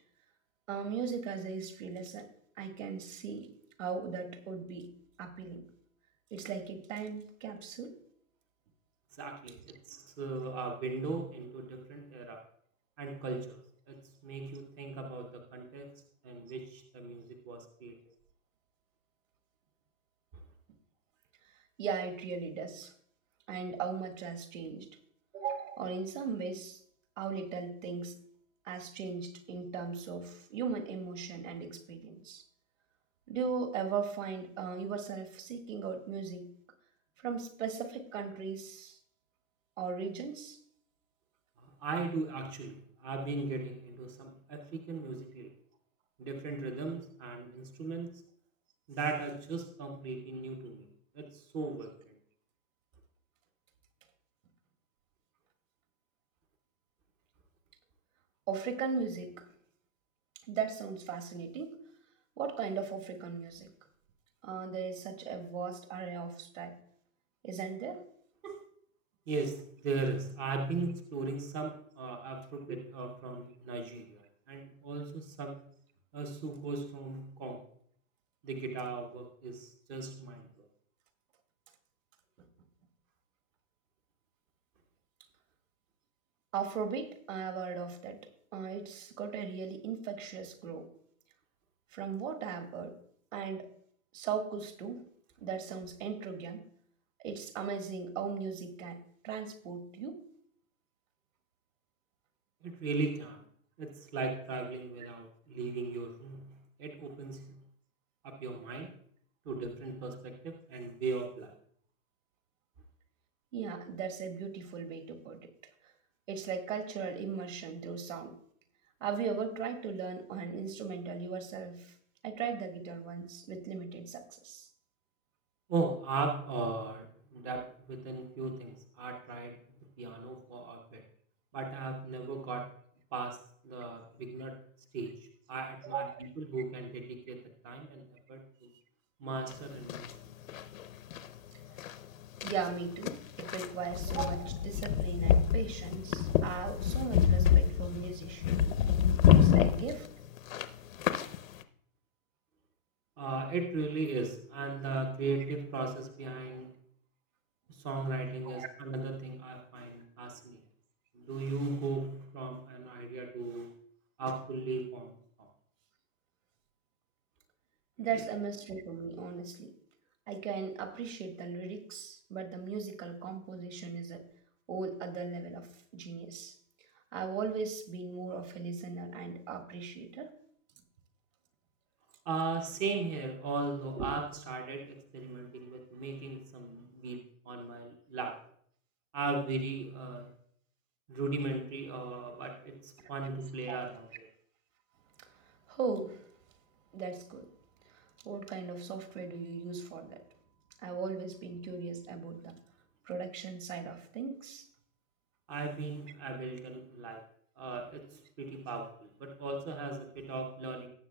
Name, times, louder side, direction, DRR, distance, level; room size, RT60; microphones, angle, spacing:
voice 1, 0.7-2.3 2.6-3.5 3.8-4.9 5.2-5.6 6.3-8.0 21.4-22.9 23.5-24.9 25.3-26.8 27.2-28.2 28.6-32.4 33.3-36.5 37.2-39.0 39.8-40.6 58.5-59.5 60.5-61.8 62.4-63.7 64.4-66.8 67.4-68.0 82.4-82.5 86.5-88.2 88.5-90.9 91.9-92.9 93.3-93.7 94.1-95.1 95.4-96.6 97.2-100.2 113.5-115.5 115.8-115.9 116.3-118.4 119.0-121.9 122.2-124.7 135.8-136.2 142.4-148.6 149.3-150.1 151.0-151.1 158.5-158.7 168.0-169.7 170.3-174.2 174.7-176.6 177.1-180.3 184.0-184.1 193.0-193.1 193.7-193.8 195.2-196.3 196.9-197.5 197.9-200.2 200.8-202.6 203.0-204.7, right 5 dB, 65° right, 4 dB, 1.8 m, -38 dB
voice 2, 9.1-12.4 13.0-13.6 13.9-15.9 16.2-17.9 41.6-45.5 46.2-48.1 48.9-50.9 51.1-52.2 68.4-68.6 69.3-75.6 76.1-77.6 78.4-80.5 102.6-103.4 103.8-106.5 106.8-107.6 108.2-108.9 109.5-111.5 125.7-127.1 127.3-129.6 130.0-131.0 131.5-132.7 133.1-134.6 134.9-136.1 136.4-137.4 137.6-138.7 139.2-140.3 153.2-156.7 157.7-160.6 161.1-163.7 164.2-165.1 168.1-168.2 182.3-187.2 187.5-188.3 189.1-190.3 191.1-194.3 205.5-207.2 207.6-210.9, right 3 dB, 15° right, 3 dB, 0.5 m, -38 dB
sound 1, 139.5-151.6, left 9 dB, 65° left, 0.8 m, -27 dB
18.0 x 7.4 x 2.2 m, 0.62 s
hypercardioid pair, 145°, 42 cm